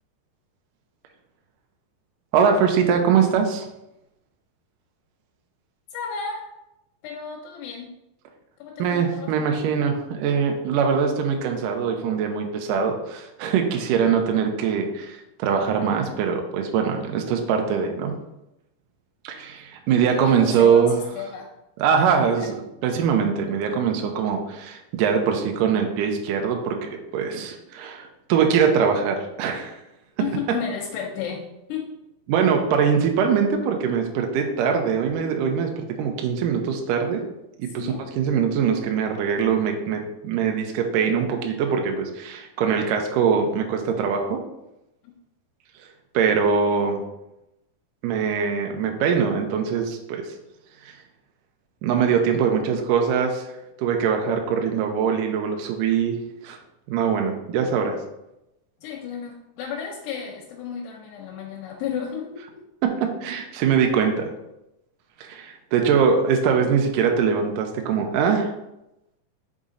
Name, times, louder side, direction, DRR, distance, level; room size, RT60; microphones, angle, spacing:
voice 1, 2.3-3.7 8.8-18.1 19.2-21.0 21.8-29.8 32.3-37.2 37.6-44.4 46.1-47.0 48.0-50.2 51.8-53.5 53.8-56.2 56.4-56.6 56.9-58.0 62.8-64.3 65.2-68.5, right 6 dB, 90° right, 3 dB, 1.9 m, -22 dB
voice 2, 5.9-6.4 7.0-7.9 8.6-9.4 20.1-21.5 22.1-22.5 30.2-31.4 31.7-31.9 37.8-38.0 58.8-62.4, left 7 dB, 85° left, 0 dB, 2.8 m, -33 dB
5.5 x 5.0 x 3.7 m, 0.91 s
omnidirectional pair, 4.7 m